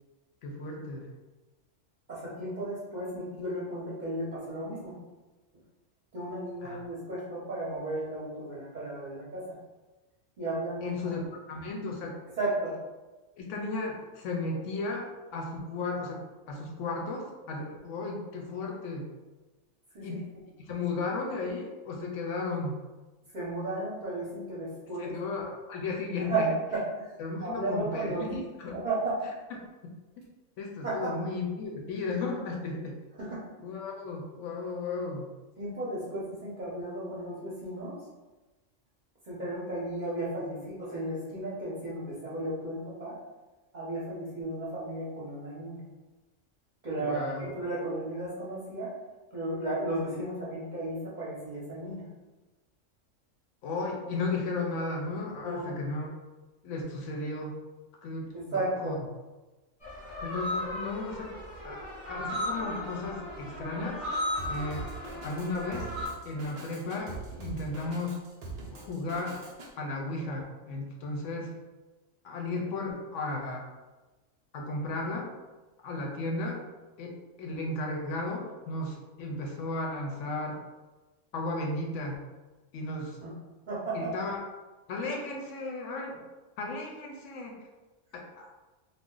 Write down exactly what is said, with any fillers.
Qué fuerte. Hasta tiempo después mi tío le cuenta que a él le pasó lo mismo, que una niña lo despertó para mover el auto de recarga de la casa. Y En hablan, su departamento, o sea, exacto, esta niña se metía a su cuarto, o sea, a sus cuartos. al- ¡Ay, qué fuerte! sí, ¿Y, sí, y se mudaron de ahí o se quedaron? se mudaron, pero dicen que Se después, dio al día siguiente. Hermano hablando con lo mismo. Pompey. Esto estuvo muy divertido. Wow, wow, wow. Tiempo después dicen que hablando con los vecinos, se enteraron que allí había fallecido, o sea, en la esquina que decía donde estaba el auto del papá, había fallecido una familia con una niña, que la Wow. gente de la comunidad desconocía, pero la- los vecinos sabían que ahí se aparecía esa niña. Hoy, y no dijeron nada, ¿no? Hasta que No, no les sucedió. Qué loco. exacto. Entonces, no, no, o sea, a- así como cosas extrañas, eh, alguna vez en la prepa intentamos jugar a la Ouija. Entonces, al ir por a, a comprarla a la tienda, e- el encargado nos empezó a lanzar agua bendita y nos gritaba, aléjense, ay, aléjense.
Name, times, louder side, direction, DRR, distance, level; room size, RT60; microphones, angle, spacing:
voice 1, 0.4-1.0 6.6-6.8 10.8-11.2 11.5-12.2 13.4-19.1 20.0-20.3 20.7-22.8 25.0-26.5 27.2-28.8 30.6-33.0 33.6-35.3 47.0-47.5 53.6-56.1 56.6-57.5 58.0-59.0 60.2-61.3 61.6-61.8 62.1-64.1 64.5-64.9 65.2-65.9 66.2-68.2 68.7-69.4 69.8-71.5 72.2-73.7 74.5-75.3 75.8-76.6 77.0-80.6 81.3-82.2 82.7-83.2 83.9-84.4 84.9-86.2 86.6-87.6 88.1-88.5, left 3 dB, 75° left, 0 dB, 0.9 m, -34 dB
voice 2, 2.1-4.9 6.1-9.5 10.4-11.1 12.4-12.7 19.9-20.2 23.3-25.1 26.3-27.1 27.4-28.2 28.7-29.3 30.8-31.1 33.2-33.4 35.6-38.0 39.3-43.2 43.7-45.8 46.8-48.9 49.3-52.0 55.4-55.7 58.3-59.0 83.2-83.3 83.7-84.1, right 2 dB, 45° right, -6 dB, 0.7 m, -34 dB
sound 1, 59.8-66.1, left 1 dB, 30° left, 0.8 m, -36 dB
Drum kit, 64.4-69.7, right 3 dB, 80° right, 0.3 m, -42 dB
2.4 x 2.1 x 3.7 m, 1.2 s
omnidirectional pair, 1.3 m